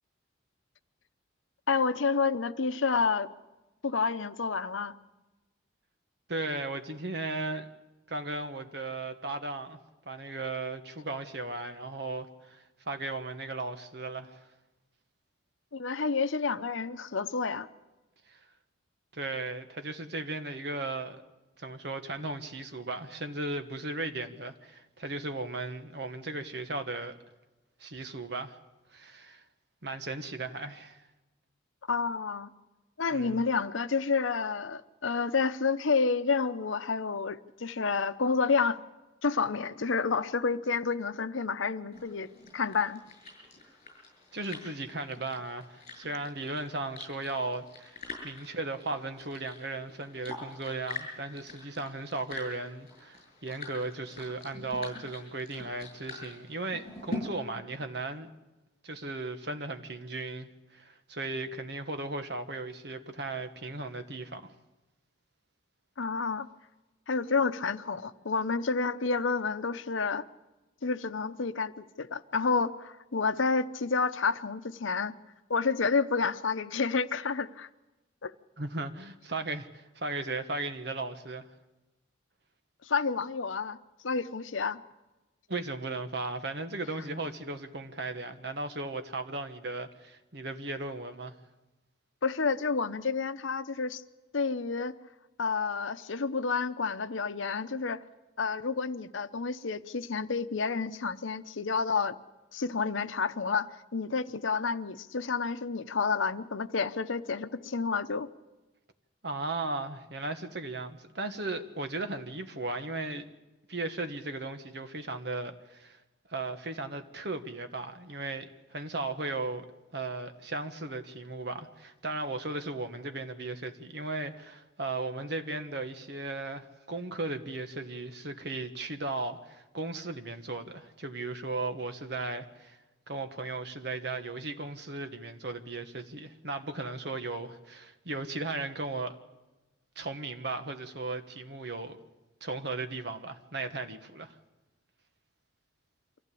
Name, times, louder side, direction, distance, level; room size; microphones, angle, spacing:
voice 1, 1.7-3.3 3.8-4.9 15.7-17.7 31.9-32.5 33.0-38.8 39.2-42.3 42.5-43.0 66.0-66.5 67.1-70.2 70.8-75.1 75.5-77.7 78.2-78.3 82.8-83.8 84.0-84.8 92.2-94.0 94.3-94.9 95.4-98.0 98.4-102.1 102.5-108.3, left 4 dB, 85° left, 0.8 m, -29 dB
voice 2, 6.3-7.7 8.1-9.8 10.1-14.4 18.3-18.4 19.1-21.2 21.6-27.1 27.8-28.6 28.9-29.4 29.8-31.0 33.1-33.4 44.3-48.0 48.2-58.3 58.8-64.5 78.6-81.5 85.5-91.3 109.2-113.2 113.7-116.0 116.3-119.7 119.9-132.8 133.1-139.2 139.9-142.0 142.4-144.3, right 2 dB, 55° right, 1.4 m, -36 dB
sound 1, 41.9-57.2, left 3 dB, 35° left, 6.9 m, -45 dB
24.5 x 15.5 x 8.5 m
head